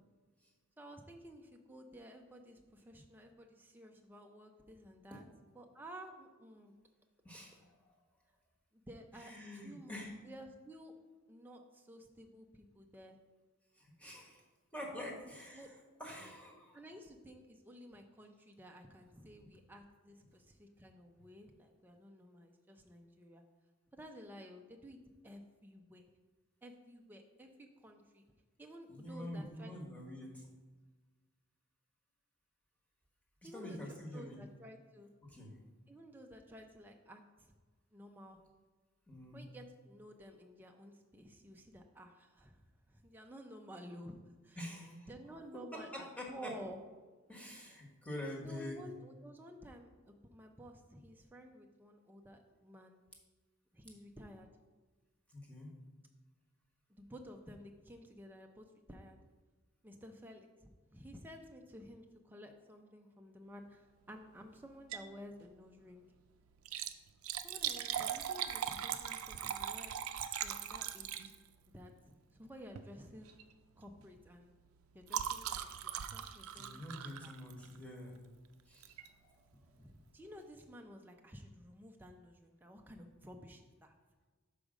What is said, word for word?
So I was thinking if you go there, everybody's professional, everybody's serious about work, this and that. But ah, mm, there are few, there are few not so stable people there. It's o- and I used to think it's only my country that I can say we act this specific kind of way, like we are not normal. It's just Nigeria, but that's a lie. Oh. They do it everywhere, everywhere, every country. Even those that Human, try human is to weird. Please tell even me you can still th- hear those that me. try to Okay. even those that try to like act normal, when you get to know them in their own space, you see that ah, they are not normal. Oh. They're not normal at all. God, I There was one beg. there was one time uh, my boss, he's friend with one older man. He's retired. Okay. The both of them they came together, they're both retired. Mister Felix. He sent me to him to collect something from the man, and I'm someone that wears a nose ring. So when I went there, he said he's a professional person. Where you're in that age that so when you're dressing corporate and you're dressing like you are such a very You're not doing too professional much. person. Yeah. Do you know this man was like, I should remove that nose ring? That what kind of rubbish is that?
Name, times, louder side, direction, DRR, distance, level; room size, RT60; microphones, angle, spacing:
voice 1, 0.8-5.3 5.5-6.7 8.7-9.9 10.2-10.9 11.3-13.2 14.9-15.1 15.5-15.7 16.7-23.4 23.9-26.1 26.6-28.3 28.6-29.7 33.4-35.1 35.9-37.5 37.9-38.4 39.3-42.6 42.9-44.2 44.4-44.6 45.1-46.8 48.4-53.1 53.7-54.5 56.9-59.2 59.8-66.1 67.4-69.9 70.4-71.3 71.7-73.4 73.8-74.5 74.9-77.3 79.5-83.9, equal, 10° right, 2 dB, 0.4 m, -53 dB
voice 2, 7.2-8.0 9.1-10.1 13.8-14.4 14.7-15.7 16.0-16.8 28.9-30.4 33.5-34.4 35.2-35.5 39.1-39.5 44.6-45.1 45.7-45.9 46.2-46.5 47.3-48.8 55.3-55.8 76.6-78.2 78.7-79.4, left 1 dB, 5° left, -3 dB, 1.3 m, -46 dB
Liquid, 64.7-65.2 65.5-65.6 66.5-71.7 72.6-72.9 73.3-73.5 73.8-77.9 78.8-79.1 79.6-79.7 79.9-80.0, right 10 dB, 90° right, 0.4 m, -40 dB
5.0 x 4.9 x 6.3 m, 1.4 s
head